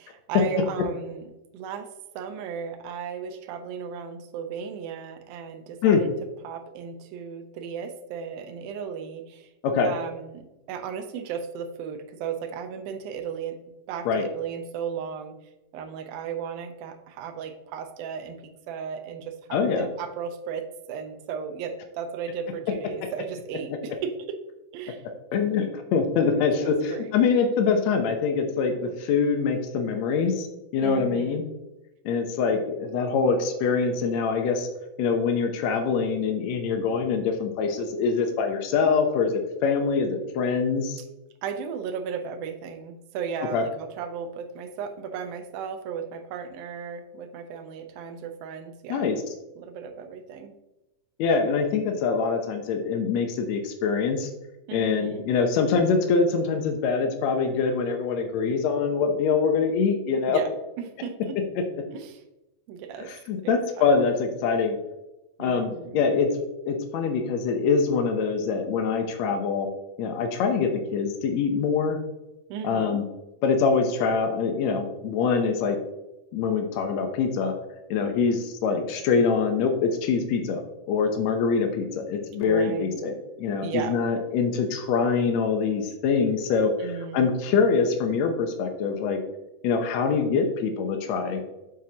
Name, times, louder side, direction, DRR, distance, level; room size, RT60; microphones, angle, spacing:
voice 1, 0.0-6.1 6.4-9.5 9.8-13.6 13.9-15.4 15.7-24.4 24.7-25.1 26.3-27.1 30.8-31.4 41.4-49.1 49.6-50.5 54.7-55.3 60.3-60.5 60.8-61.4 61.9-62.2 62.7-63.1 63.4-63.9 65.4-66.0 72.5-73.0 82.5-83.0 83.6-84.0 86.8-87.3, right 7 dB, 80° right, 7 dB, 2.4 m, -35 dB
voice 2, 19.5-19.9 25.3-30.5 30.7-31.4 32.0-34.7 35.0-41.0 43.5-43.6 48.9-49.2 51.2-54.3 54.7-60.4 63.1-64.8 65.4-66.3 66.6-69.7 70.0-72.0 72.6-73.0 73.4-75.8 76.3-77.5 77.9-80.6 80.9-89.2 89.6-91.4, left 5 dB, 85° left, 5 dB, 1.5 m, -24 dB
7.5 x 6.3 x 2.8 m, 0.96 s
omnidirectional pair, 4.2 m